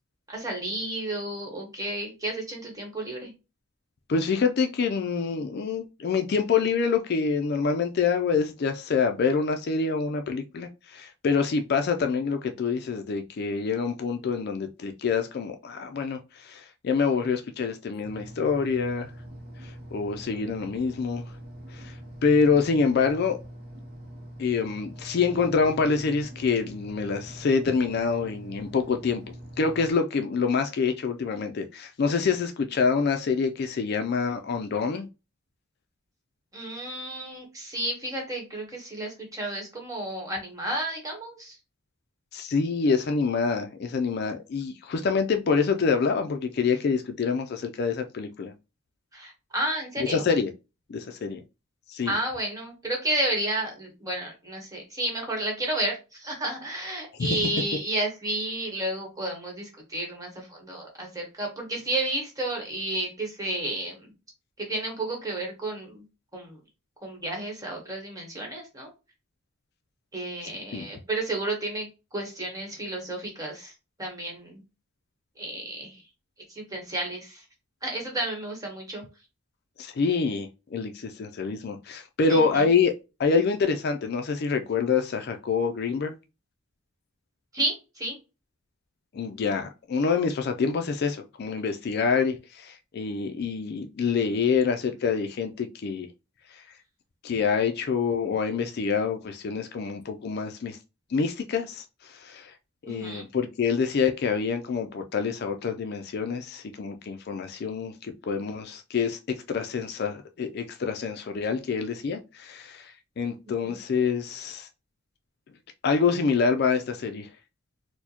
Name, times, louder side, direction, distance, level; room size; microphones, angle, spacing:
voice 1, 0.3-3.3 36.5-41.5 49.1-50.3 52.1-64.1 64.6-66.0 66.3-66.6 67.0-68.9 70.1-73.7 74.0-74.6 75.4-76.0 76.5-77.4 77.8-79.0 82.3-82.7 87.5-88.2 102.9-103.2 113.6-113.8, right 1 dB, 15° right, 1.2 m, -32 dB
voice 2, 4.1-19.1 19.6-21.2 21.7-22.0 22.2-23.4 24.4-29.2 29.6-35.1 42.3-48.5 50.1-50.5 50.9-51.4 51.9-52.1 57.2-57.3 70.7-70.9 79.8-82.9 83.2-86.2 89.1-96.1 97.2-100.8 101.1-102.5 102.9-114.7 115.8-117.3, left 5 dB, 55° left, 0.4 m, -26 dB
Computer Fan and Drives, 18.0-29.9, equal, 50° right, 0.7 m, -43 dB
4.3 x 2.1 x 2.8 m
head